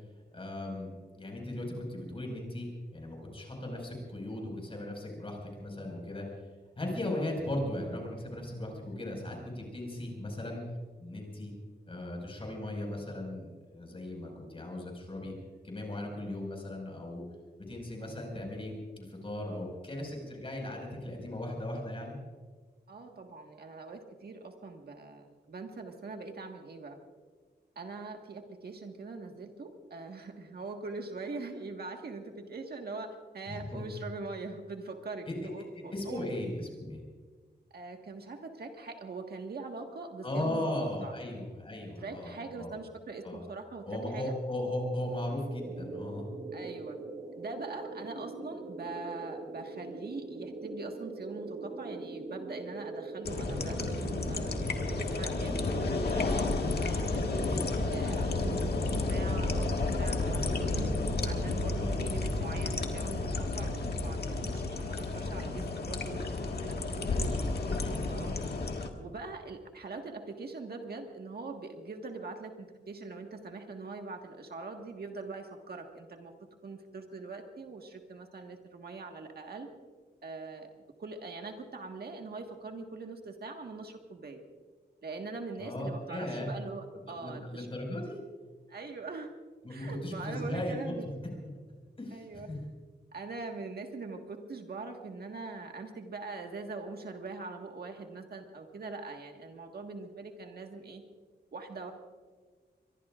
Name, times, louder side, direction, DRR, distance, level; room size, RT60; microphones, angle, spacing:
voice 1, 0.3-0.9 1.2-2.7 2.9-6.2 6.8-10.6 11.0-11.5 11.9-15.3 15.6-17.2 17.7-22.2 33.5-33.9 35.3-35.4 35.9-37.0 40.2-42.8 43.2-43.4 43.9-46.3 61.7-62.0 67.3-67.5 67.8-68.4 85.6-86.5 87.2-88.2 89.6-91.0 92.0-92.6, left 1 dB, 30° left, 0 dB, 5.5 m, -37 dB
voice 2, 22.9-27.0 27.7-36.3 37.7-40.6 41.0-41.1 42.0-44.3 46.5-47.0 47.4-57.5 57.9-60.9 61.2-66.3 66.6-67.2 68.1-68.3 69.0-76.3 76.6-79.7 80.2-80.7 81.0-84.4 85.0-87.7 88.7-89.3 89.7-91.0 92.1-92.5 93.1-101.0 101.5-101.9, right 3 dB, 60° right, 3 dB, 1.7 m, -42 dB
sound 1, 45.4-61.4, right 2 dB, 40° right, 1.1 m, -42 dB
sound 2, 53.2-68.9, left 3 dB, 65° left, 1.7 m, -32 dB
24.0 x 23.0 x 2.5 m, 1.5 s
wide cardioid pair, 180°, 18 cm